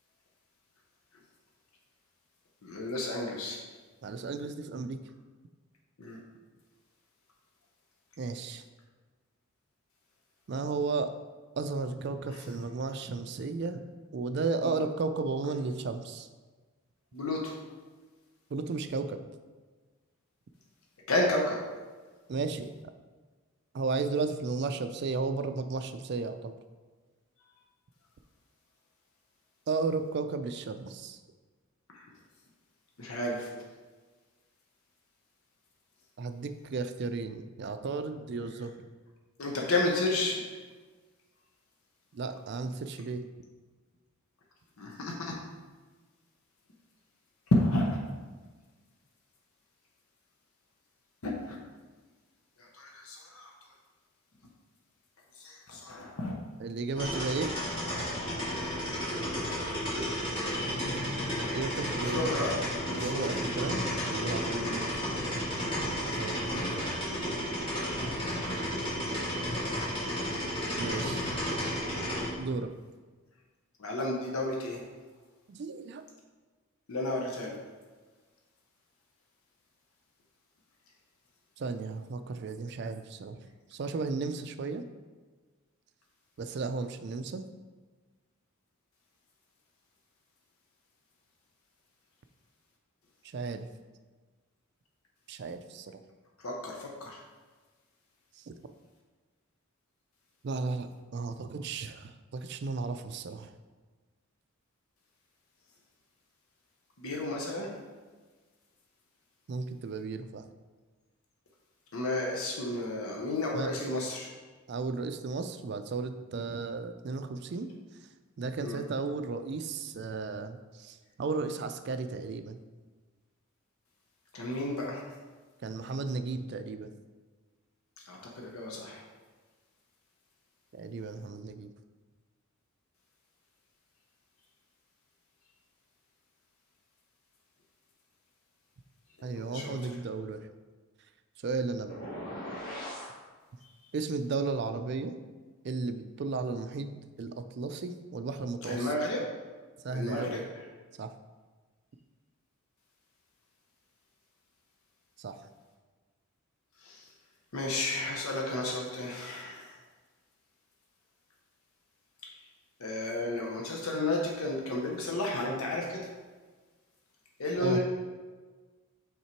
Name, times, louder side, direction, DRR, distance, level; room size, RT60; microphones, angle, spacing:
voice 1, 2.6-3.6 6.0-6.2 17.1-17.5 21.1-21.6 31.9-32.1 33.0-33.5 39.4-40.4 44.8-45.3 47.5-47.9 51.2-51.6 52.8-53.5 55.4-56.3 61.9-62.5 62.9-63.3 64.5-64.7 70.6-71.0 73.8-74.8 76.9-77.5 96.4-97.2 107.0-107.7 111.9-114.3 118.6-118.8 124.3-125.1 128.1-128.2 128.4-129.0 139.5-139.8 148.7-149.2 149.9-150.4 156.8-157.0 157.5-159.7 162.8-166.0 167.4-167.8, left 2 dB, 85° left, -1 dB, 0.9 m, -32 dB
voice 2, 4.0-5.0 8.2-8.6 10.5-11.1 11.6-13.8 14.1-16.3 18.5-19.3 22.3-22.7 23.7-26.5 29.7-31.2 36.2-38.8 42.1-43.2 56.6-57.5 61.5-62.3 62.9-65.0 66.0-66.4 70.8-71.5 72.4-72.7 75.5-76.0 81.6-83.4 83.7-84.9 86.4-87.4 93.2-93.7 95.3-95.9 98.4-98.5 100.4-103.5 109.5-110.5 113.5-113.9 114.7-117.7 118.4-122.6 125.6-126.9 130.7-131.7 139.2-140.4 141.4-141.9 143.9-145.2 145.6-148.9 149.8-150.5 151.0-151.1 155.2-155.4 167.6-167.8, right 4 dB, 50° right, 9 dB, 0.3 m, -34 dB
sound 1, 57.0-72.3, equal, 25° left, 1.5 m, -32 dB
sound 2, 141.9-143.1, equal, 40° left, 1.7 m, -39 dB
5.7 x 3.7 x 4.4 m, 1.4 s
head